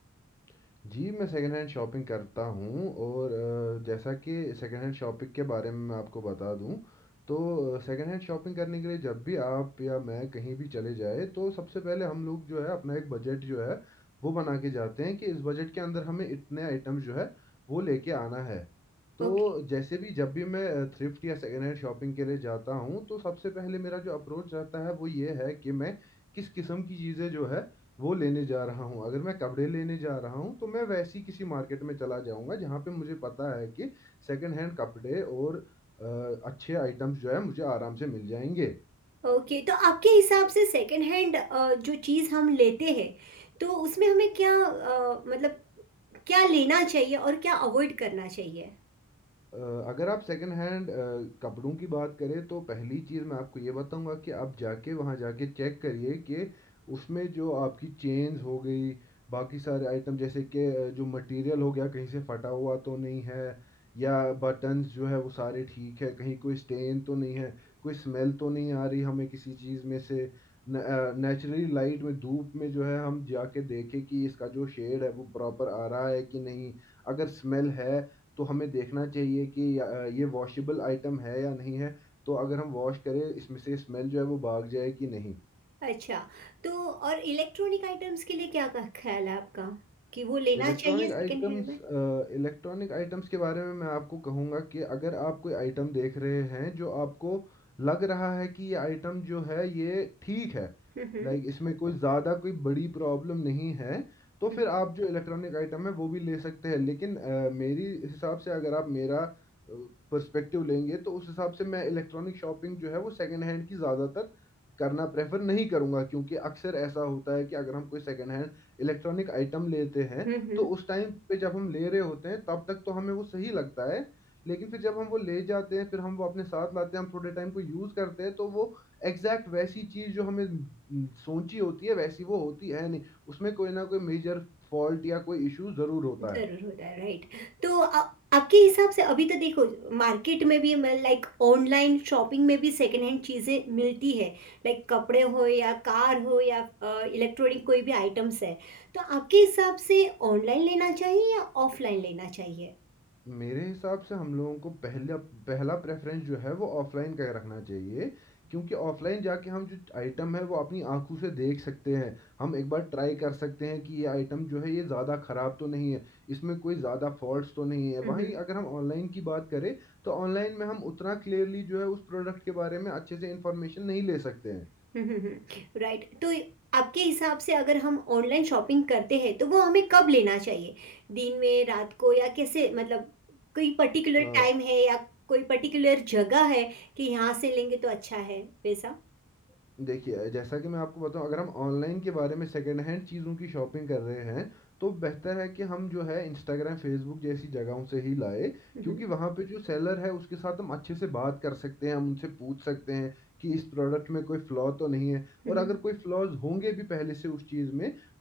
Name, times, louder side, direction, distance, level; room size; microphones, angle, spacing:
voice 1, 0.8-6.8 7.3-13.8 14.2-17.3 17.7-18.6 19.2-25.9 26.3-27.6 28.0-33.9 34.2-35.6 36.0-38.7 49.5-56.5 56.9-59.0 59.3-63.5 63.9-67.5 67.8-70.3 70.7-76.7 77.0-78.0 78.4-81.9 82.3-85.3 90.5-97.4 97.8-100.7 101.2-104.0 104.4-109.3 109.7-114.3 114.8-118.5 118.8-120.3 120.6-124.0 124.5-128.7 129.0-133.0 133.3-134.4 134.7-136.4 153.3-158.1 158.5-166.0 166.3-169.7 170.0-174.6 184.2-184.5 189.8-194.5 194.8-198.5 198.8-203.1 203.4-205.2 205.5-207.9, left 1 dB, 15° left, 0.5 m, -32 dB
voice 2, 39.2-45.5 46.3-48.7 85.8-89.8 90.2-91.8 101.0-101.3 120.2-120.7 136.3-138.0 138.3-152.7 168.0-168.3 174.9-176.4 176.7-183.0 183.5-185.0 185.3-188.9 198.8-199.0 205.5-205.7, right 4 dB, 40° right, 0.5 m, -25 dB
4.2 x 3.8 x 3.2 m
head